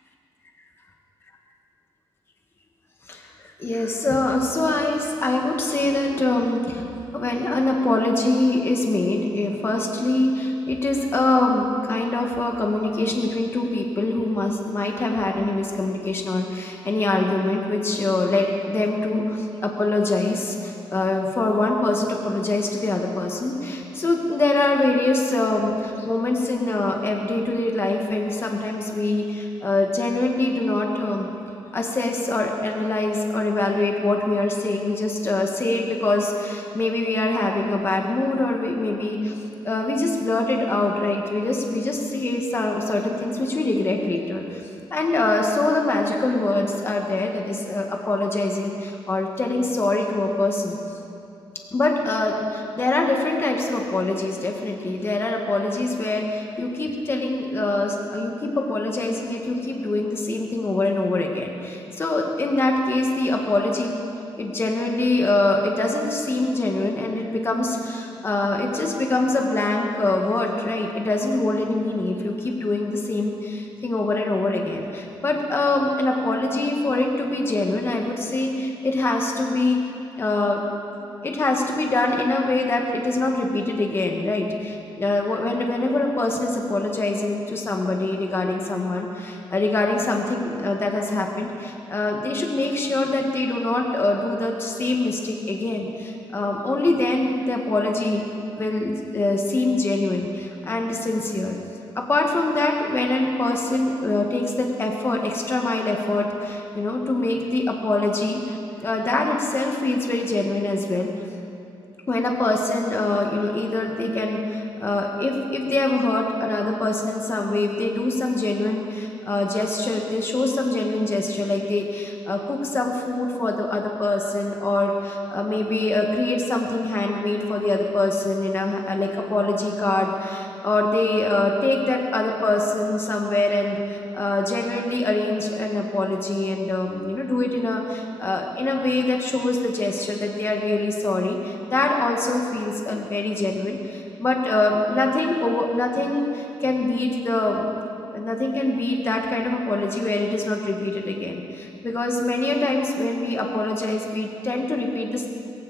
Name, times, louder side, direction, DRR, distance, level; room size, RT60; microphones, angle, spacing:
voice 1, 3.1-6.9 7.1-31.3 31.7-39.4 39.6-44.6 44.9-50.8 51.7-63.9 64.4-79.8 80.2-80.6 81.2-98.2 98.6-101.5 101.9-111.1 112.1-147.6 148.1-155.3, left 2 dB, 25° left, 1 dB, 1.6 m, -24 dB
22.0 x 16.0 x 4.1 m, 2.8 s
wide cardioid pair, 155°, 9 cm